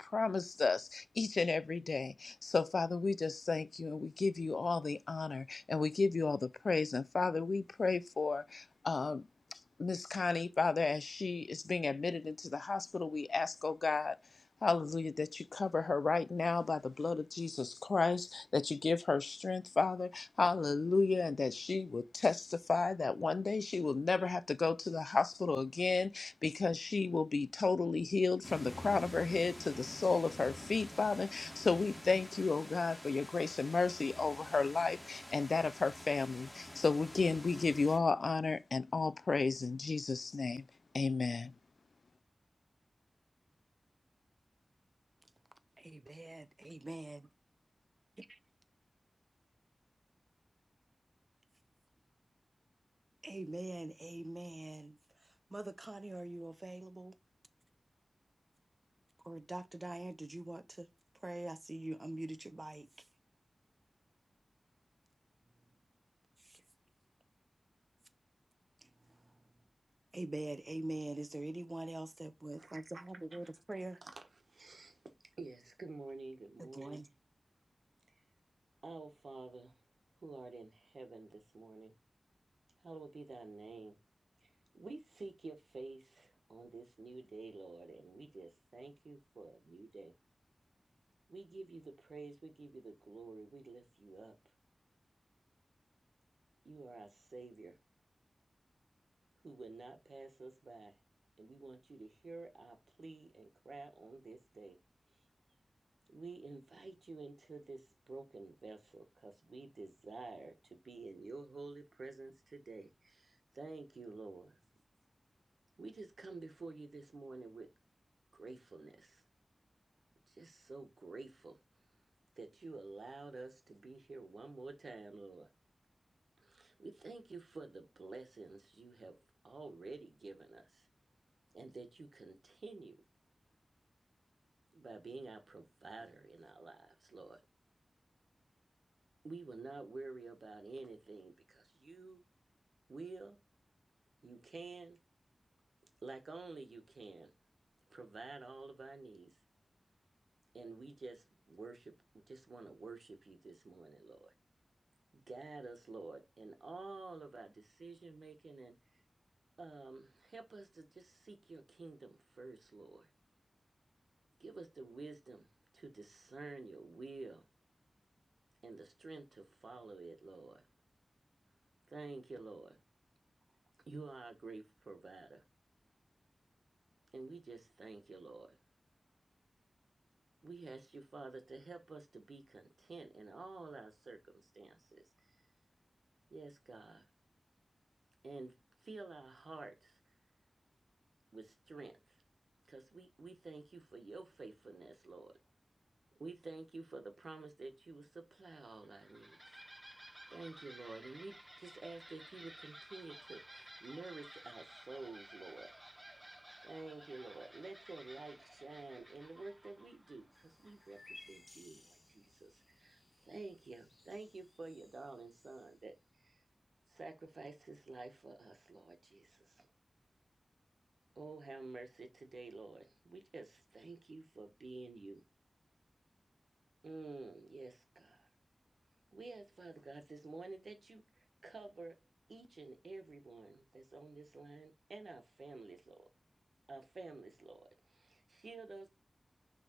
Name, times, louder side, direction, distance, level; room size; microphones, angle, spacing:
voice 1, 0.0-9.2 9.5-14.2 14.6-40.6 40.9-41.5, left 4 dB, 75° left, 0.4 m, -33 dB
sound 1, 28.4-38.0, equal, 15° left, 2.2 m, -49 dB
voice 2, 45.8-47.3 53.2-55.0 55.2-57.1 59.2-60.9 61.2-62.9 66.4-66.6 68.8-69.2 70.1-74.0 76.6-77.1, right 2 dB, 35° right, 0.7 m, -44 dB
voice 3, 72.6-73.0 74.0-77.0 78.8-79.7 80.2-81.9 82.8-84.0 84.4-90.1 91.3-94.4 96.6-97.8 99.4-100.9 101.4-104.8 106.1-114.6 115.8-117.7 118.3-119.2 120.3-121.6 122.4-125.5 126.4-129.2 129.4-130.9 131.5-133.0 134.7-137.4 139.2-142.2 142.9-143.4 144.2-145.0 146.0-147.3 147.9-149.4 150.5-154.3 155.1-158.8 159.6-163.1 164.4-165.5 165.7-167.5 168.6-170.7 171.9-172.8 173.9-175.4 177.1-178.6 180.4-185.4 186.3-187.1 188.2-190.0 191.3-192.2 192.7-195.4 196.2-199.6 200.3-205.7 206.6-216.4 216.9-219.7 221.1-225.2 226.8-228.3 229.1-232.0 232.3-236.1 236.7-238.9, right 3 dB, 80° right, 1.3 m, -51 dB
sound 2, 198.7-211.3, right 1 dB, 15° right, 1.8 m, -56 dB
sound 3, 210.3-215.9, left 2 dB, 40° left, 1.3 m, -61 dB
6.2 x 3.5 x 4.6 m
cardioid pair, 50°, 0 cm